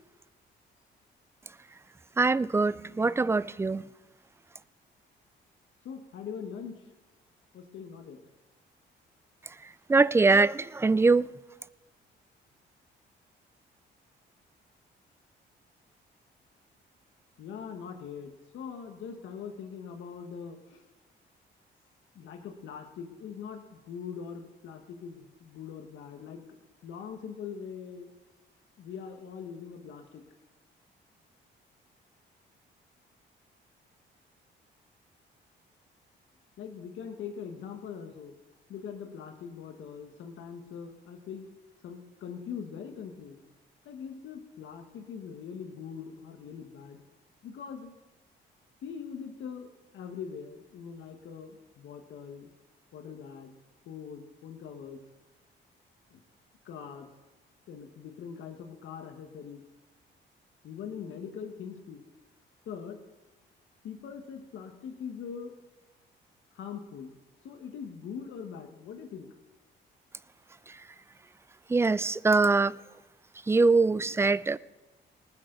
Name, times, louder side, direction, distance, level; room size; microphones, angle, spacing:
voice 1, 2.2-3.8 9.9-11.3 71.7-72.8 73.5-74.6, right 3 dB, 15° right, 0.3 m, -23 dB
voice 2, 5.8-6.8 7.5-8.2 17.4-20.8 22.1-26.4 26.8-28.1 28.8-30.2 36.6-38.3 38.7-41.4 41.8-43.4 43.8-47.0 47.4-47.9 48.8-49.7 49.9-52.5 52.9-53.5 53.8-55.0 56.1-56.2 56.6-57.1 57.7-59.6 60.6-62.0 62.6-63.0 63.8-65.5 66.5-67.1 67.4-69.3, left 7 dB, 75° left, 1.5 m, -42 dB
19.5 x 9.7 x 4.0 m
cardioid pair, 90°, 20 cm